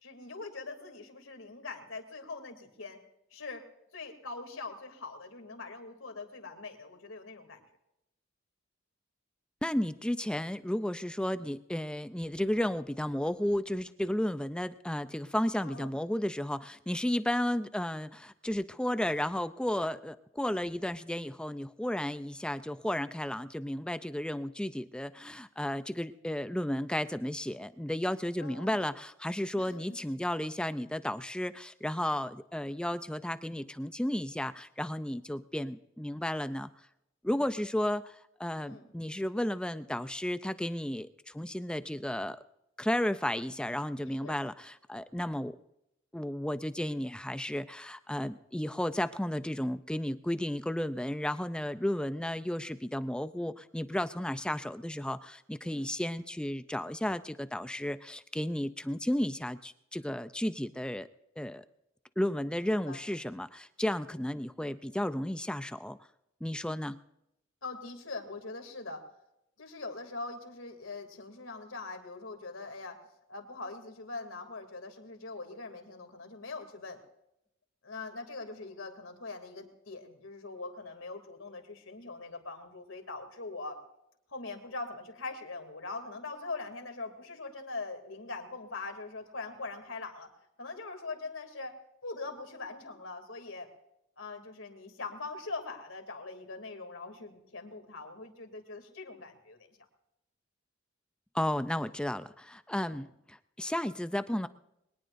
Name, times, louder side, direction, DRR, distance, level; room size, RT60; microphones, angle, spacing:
voice 1, 0.0-3.0 3.3-3.6 3.9-7.6 15.6-16.0 28.4-28.8 29.6-30.0 38.6-38.9 44.1-44.4 55.6-55.9 62.6-63.1 64.1-64.2 67.6-69.0 69.6-73.0 73.3-77.0 77.8-83.8 84.3-90.3 90.6-91.8 92.0-93.7 94.2-99.7 102.8-103.0, left 3 dB, 90° left, 5 dB, 2.8 m, -42 dB
voice 2, 9.6-36.7 37.2-42.4 42.8-45.6 46.1-61.1 61.4-61.6 62.2-66.0 66.4-67.0 101.3-104.5, left 1 dB, 5° left, 12 dB, 0.4 m, -33 dB
22.5 x 19.5 x 2.6 m, 0.83 s
head